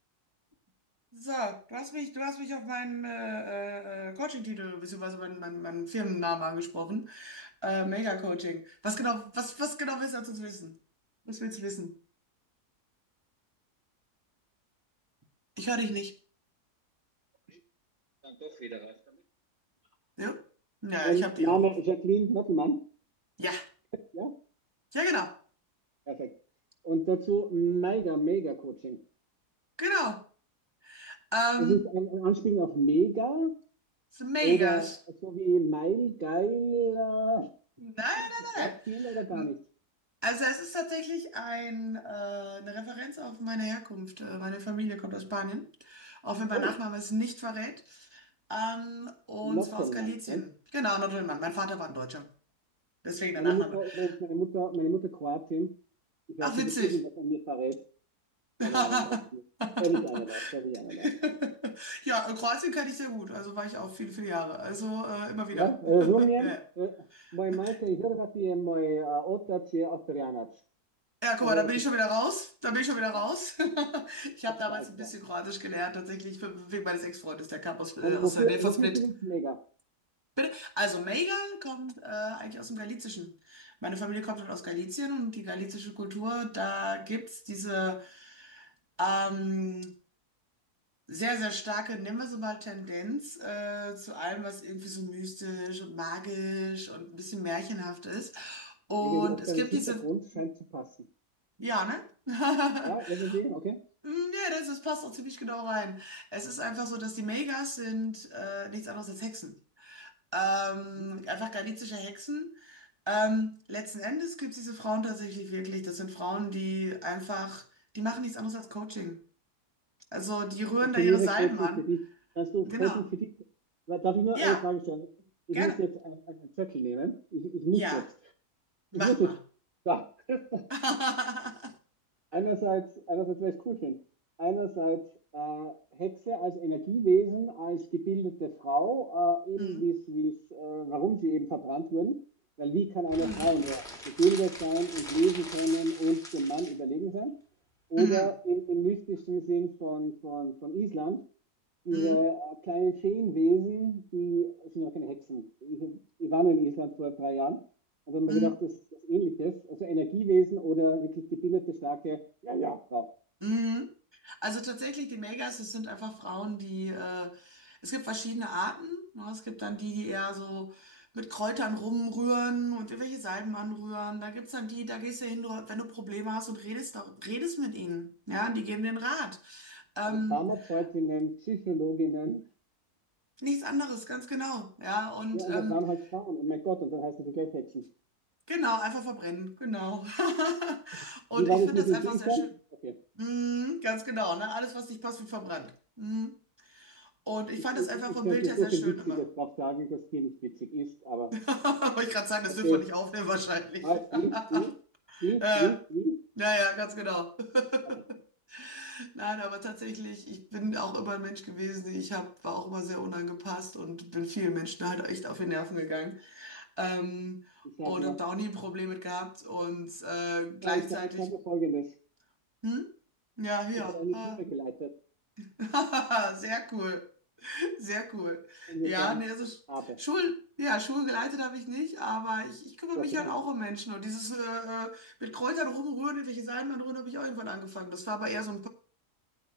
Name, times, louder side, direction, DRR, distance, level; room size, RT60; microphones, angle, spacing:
voice 1, 1.1-10.7 11.3-11.9 15.6-16.1 20.2-20.4 20.8-21.6 23.4-23.7 24.9-25.4 29.8-30.2 30.8-31.8 34.1-35.0 37.8-39.5 40.2-52.3 53.0-54.1 56.4-57.0 58.6-59.3 59.6-60.5 60.9-65.7 66.0-66.6 67.5-67.8 71.2-78.9 80.4-88.7 89.0-89.9 91.1-100.1 100.3-100.5 101.6-103.4 104.0-117.6 117.9-119.2 120.1-121.8 122.6-123.1 124.3-124.6 125.5-125.8 127.7-128.0 128.9-129.3 130.7-131.7 139.6-139.9 143.2-143.5 148.0-148.3 151.9-152.2 158.3-158.6 163.4-163.9 164.2-180.4 183.4-185.8 188.5-192.5 193.2-195.7 196.0-196.4 196.7-199.2 201.3-204.7 205.1-205.8 206.4-208.2 208.5-217.4 217.8-221.3 222.6-222.9 223.4-224.4 225.4-227.1 227.4-229.6 230.0-238.7, equal, 15° right, 4 dB, 1.5 m, -33 dB
voice 2, 18.2-18.9 21.0-22.8 24.1-24.3 26.1-26.3 26.8-29.0 31.6-33.5 34.4-34.9 35.2-37.5 38.6-39.6 46.5-46.7 49.4-50.4 53.3-55.7 56.4-57.8 58.6-59.2 59.8-61.1 65.5-66.9 67.3-70.5 71.4-71.7 73.1-73.2 74.7-75.1 78.0-79.6 99.0-100.9 102.8-103.8 121.0-122.0 122.4-123.0 123.9-125.1 125.5-128.0 128.9-129.3 129.9-130.0 130.3-130.6 132.3-134.0 134.4-135.0 135.3-142.2 142.6-147.4 147.9-151.2 151.9-157.6 158.1-158.7 159.0-163.1 180.1-182.4 185.3-187.8 191.4-192.5 192.8-192.9 197.8-197.9 198.2-201.3 202.6-202.8 203.8-204.7 205.2-206.1 217.8-218.1 220.6-221.9 223.9-224.9 228.7-229.2 229.7-230.0 232.9-233.3, right 3 dB, 40° right, 6 dB, 0.9 m, -29 dB
sound 1, 143.1-146.8, left 1 dB, ahead, 2.6 m, -42 dB
8.9 x 8.5 x 5.7 m, 0.39 s
omnidirectional pair, 1.7 m